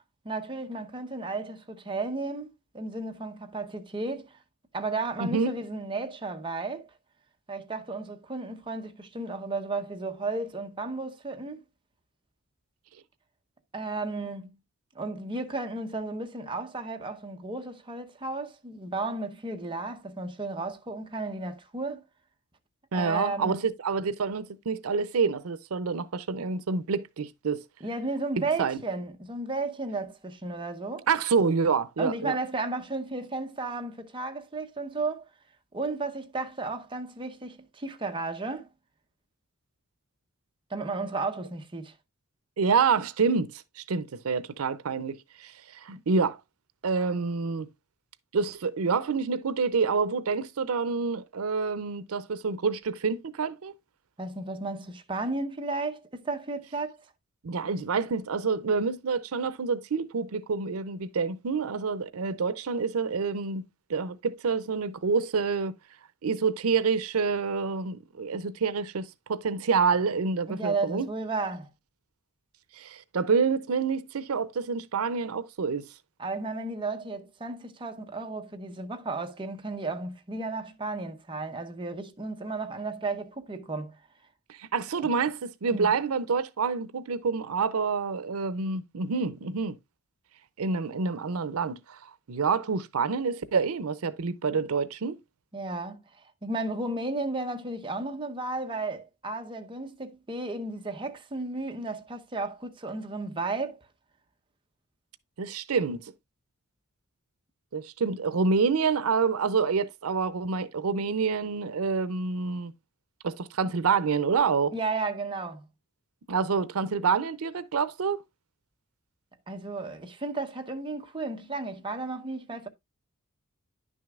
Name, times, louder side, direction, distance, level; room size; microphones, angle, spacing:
voice 1, 0.2-4.3 4.7-6.9 7.5-11.6 13.7-14.6 14.9-22.0 22.9-23.6 27.8-31.1 32.0-35.2 35.7-38.7 40.7-41.9 54.2-57.0 70.5-71.7 76.2-84.0 85.7-85.9 95.5-96.0 96.4-103.8 114.7-115.7 119.5-122.7, right 3 dB, 25° right, 0.8 m, -33 dB
voice 2, 5.2-5.5 22.9-27.6 28.4-28.8 31.1-32.4 42.6-46.4 46.8-47.7 48.3-53.7 57.4-63.6 63.9-65.7 66.2-71.1 72.7-75.9 84.5-89.8 90.6-95.2 105.4-106.1 107.7-112.7 113.2-114.7 116.3-118.2, right 5 dB, 85° right, 0.6 m, -27 dB
10.5 x 6.3 x 2.3 m
head